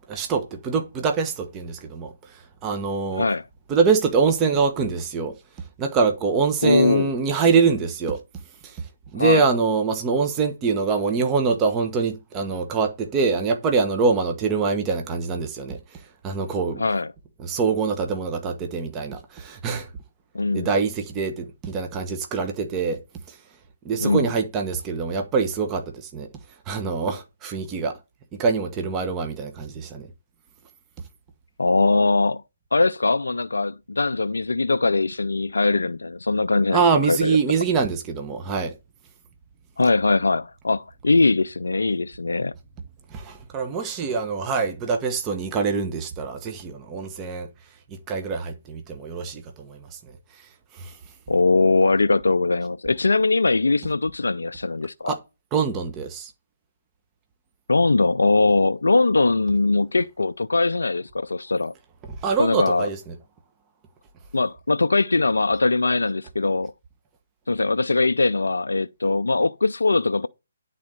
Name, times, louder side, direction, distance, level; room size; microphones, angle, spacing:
voice 1, 0.1-3.3 3.7-5.3 5.8-8.2 8.6-8.9 9.1-16.8 17.4-19.9 20.5-23.0 23.3-23.4 23.8-26.3 26.7-28.0 28.3-30.1 36.7-38.7 43.1-47.5 47.9-50.0 50.8-51.0 55.1-55.2 55.5-56.3 62.1-63.2, right 5 dB, 20° right, 1.2 m, -24 dB
voice 2, 6.6-7.1 9.2-9.4 16.8-17.1 20.3-20.7 24.0-24.3 31.6-32.4 32.7-36.8 37.1-37.4 39.8-42.5 51.3-55.1 57.7-61.7 62.4-62.9 64.3-66.7 67.5-70.3, left 3 dB, 80° left, 0.4 m, -21 dB
10.5 x 4.1 x 7.7 m
figure-of-eight pair, 145°, 0 cm